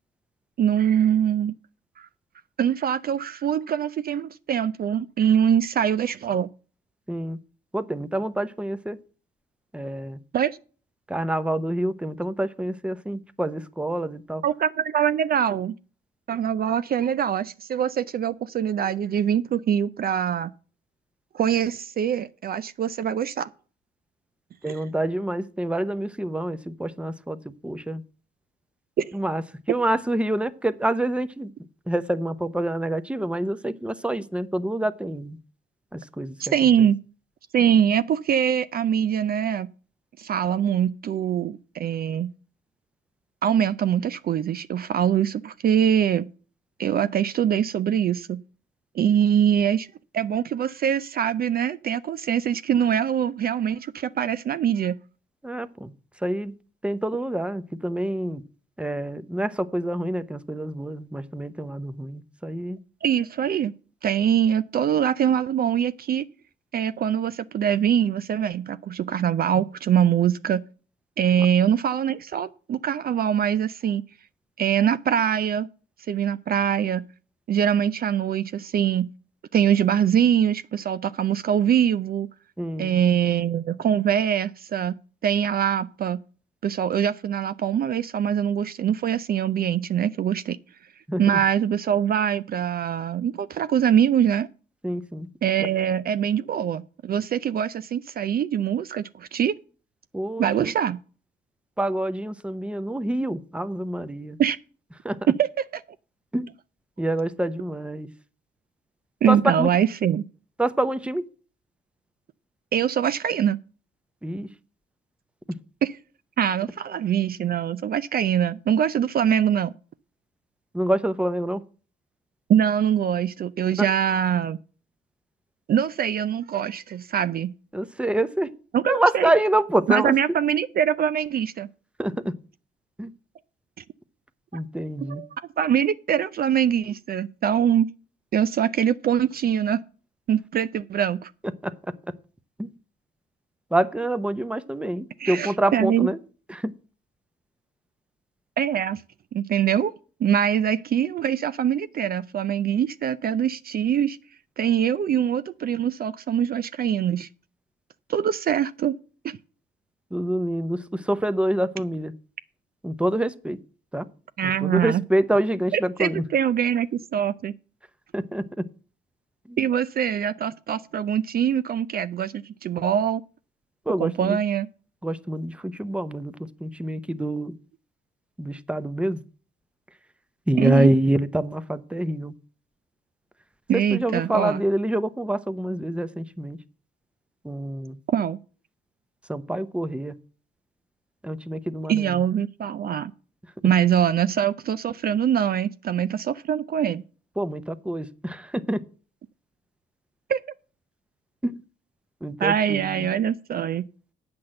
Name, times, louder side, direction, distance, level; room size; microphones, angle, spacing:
voice 1, 0.6-1.5 2.0-2.1 2.6-6.5 10.3-10.6 14.4-15.8 16.3-20.5 21.3-23.5 24.7-24.8 29.0-29.1 36.4-37.0 37.5-39.7 40.2-42.3 43.4-46.3 46.8-48.4 48.9-49.9 50.1-55.0 63.0-63.7 64.0-66.2 66.7-70.6 71.2-74.0 74.6-75.7 76.1-77.1 77.5-79.1 79.5-82.3 82.8-85.0 85.2-86.2 86.6-90.6 91.2-94.5 95.4-99.5 100.4-101.0 104.4-104.6 105.3-105.6 109.2-110.2 112.7-113.6 115.8-116.0 116.4-119.7 122.5-124.6 125.7-127.5 128.7-129.3 129.9-131.7 135.1-135.3 135.6-137.9 138.3-139.8 140.3-141.3 145.2-146.1 148.6-149.0 149.3-149.9 150.2-154.2 154.6-157.3 158.1-159.0 159.2-159.4 164.4-165.0 165.7-167.5 169.6-173.2 174.0-174.7 180.6-180.9 183.7-184.6 188.1-188.4 191.9-193.1 193.6-197.0 200.3-200.4 202.4-203.9, right 9 dB, 50° right, 0.5 m, -23 dB
voice 2, 7.1-7.4 7.7-9.0 9.7-10.2 11.1-14.4 24.6-28.0 29.1-29.4 29.7-31.5 31.9-35.4 35.9-36.4 36.8-36.9 55.4-55.9 56.2-56.5 56.8-58.4 58.8-62.8 82.6-82.9 91.1-91.4 94.8-95.3 95.6-95.7 100.1-100.7 101.8-104.4 105.0-105.3 106.3-106.5 107.0-108.1 109.3-109.7 110.6-111.2 114.2-114.5 115.5-115.6 120.7-121.6 123.8-123.9 127.7-128.5 128.9-130.1 132.0-132.3 133.0-133.1 134.5-135.2 141.6-141.7 142.6-142.7 143.7-146.2 146.5-146.7 160.1-162.1 162.8-163.6 163.9-164.1 164.4-166.2 168.1-168.7 169.5-169.6 173.9-174.4 175.0-177.6 178.4-179.2 180.5-182.3 183.9-186.6 187.4-188.0 189.3-190.1 191.2-192.2 197.4-198.8 201.4-201.5 202.2-203.1, right 1 dB, 5° right, 0.8 m, -26 dB
8.6 x 6.1 x 7.6 m
cardioid pair, 90°, 20 cm